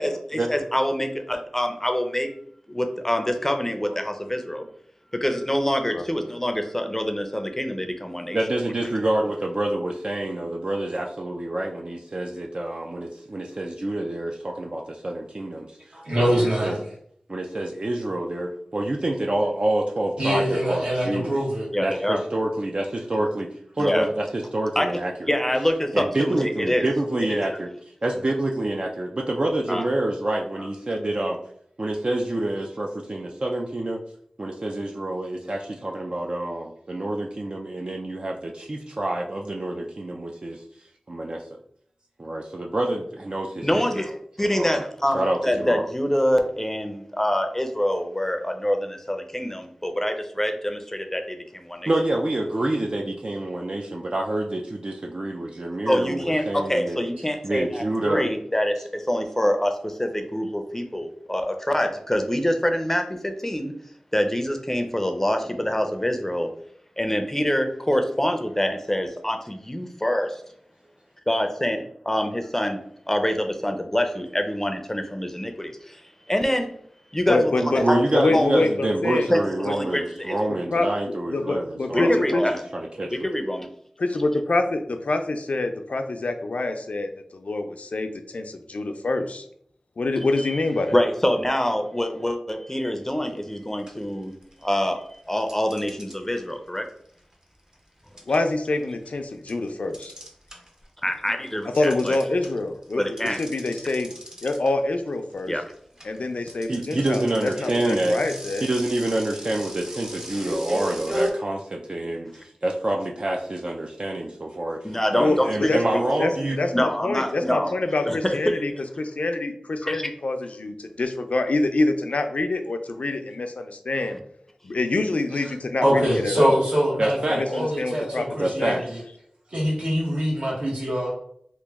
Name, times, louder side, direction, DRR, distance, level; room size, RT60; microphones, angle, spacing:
voice 1, 0.0-2.3 2.7-4.6 5.1-8.4 21.7-22.2 23.8-24.1 24.8-24.9 25.3-26.9 27.3-27.5 29.7-29.8 30.6-30.7 43.6-51.9 55.9-63.7 64.1-66.5 67.0-70.4 71.3-72.8 73.1-76.7 77.1-78.5 79.3-80.4 81.9-82.6 83.1-83.7 90.4-90.6 90.9-94.3 94.6-96.9 101.0-102.2 103.0-103.4 105.5-105.6 114.8-116.0 116.7-117.7 118.0-118.6 119.8-120.1, equal, 15° left, 5 dB, 0.5 m, -25 dB
voice 2, 8.3-15.8 16.1-16.7 17.3-21.4 21.8-23.5 23.8-25.3 25.9-27.7 28.0-31.4 31.8-34.0 34.4-40.6 41.1-41.4 42.2-43.8 44.5-44.8 45.1-45.8 51.9-57.0 57.4-58.3 77.6-83.1 106.7-108.2 108.6-114.8 115.1-116.6 127.0-127.4 128.4-129.0, right 1 dB, 50° right, 0 dB, 0.4 m, -27 dB
voice 3, 15.9-16.8 20.2-21.7 125.8-129.0 129.5-131.1, equal, 65° right, -4 dB, 1.3 m, -24 dB
voice 4, 77.3-79.3 79.6-79.7 80.5-80.9 81.3-82.4 84.0-89.4 90.0-90.9 98.3-100.1 101.8-104.1 104.4-105.5 106.0-108.6 115.2-115.8 116.2-118.7 119.0-124.2 124.6-126.6 127.3-128.2 128.6-128.8, left 2 dB, 80° left, 6 dB, 0.4 m, -26 dB
sound 1, 93.3-93.5 93.9-94.8 95.5-100.9 101.2-111.3, equal, 30° right, 0.8 m, -36 dB
3.0 x 2.4 x 3.5 m, 0.66 s
wide cardioid pair, 50°, 2 cm